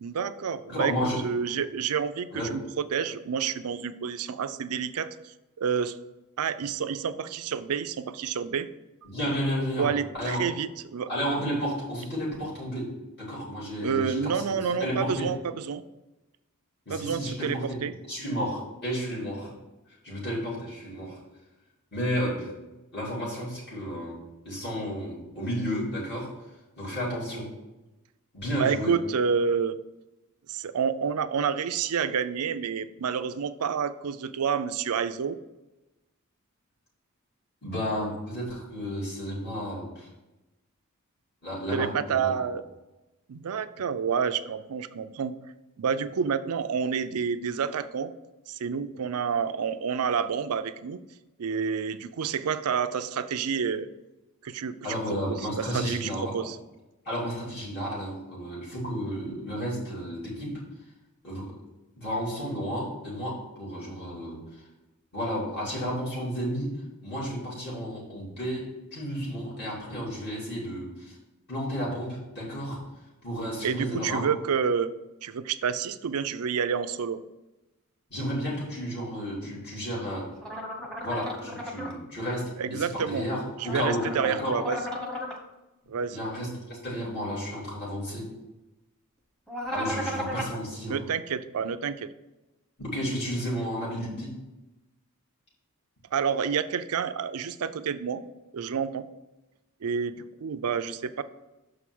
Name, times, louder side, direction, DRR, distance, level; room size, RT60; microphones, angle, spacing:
voice 1, 0.0-0.9 1.2-6.0 6.4-8.7 9.8-11.1 13.8-15.8 16.9-17.9 28.6-29.7 30.5-35.4 41.7-42.6 43.3-45.3 45.8-48.1 48.5-51.0 51.4-53.9 54.4-55.0 55.2-56.6 73.6-74.9 75.2-77.2 82.6-83.2 83.6-84.8 85.9-86.2 90.8-92.1 96.1-98.2 98.5-99.0 99.8-101.2, right 6 dB, 75° right, 12 dB, 0.5 m, -29 dB
voice 2, 0.7-1.2 2.3-2.6 9.0-10.5 11.1-14.4 14.8-15.3 16.9-19.5 20.0-21.2 21.9-22.5 22.9-26.3 26.8-27.5 28.3-28.9 37.6-40.1 41.4-42.4 54.8-56.5 57.0-60.6 61.2-61.5 62.0-64.4 65.1-71.2 71.5-72.8 73.2-74.3 78.1-80.3 81.0-84.6 86.1-88.3 89.7-91.0 92.8-94.4, equal, 50° left, -7 dB, 2.7 m, -32 dB
sound 1, 80.4-81.9 83.6-85.4 89.5-90.6, left 1 dB, 5° left, 1.0 m, -34 dB
6.5 x 4.7 x 6.1 m, 1.0 s
head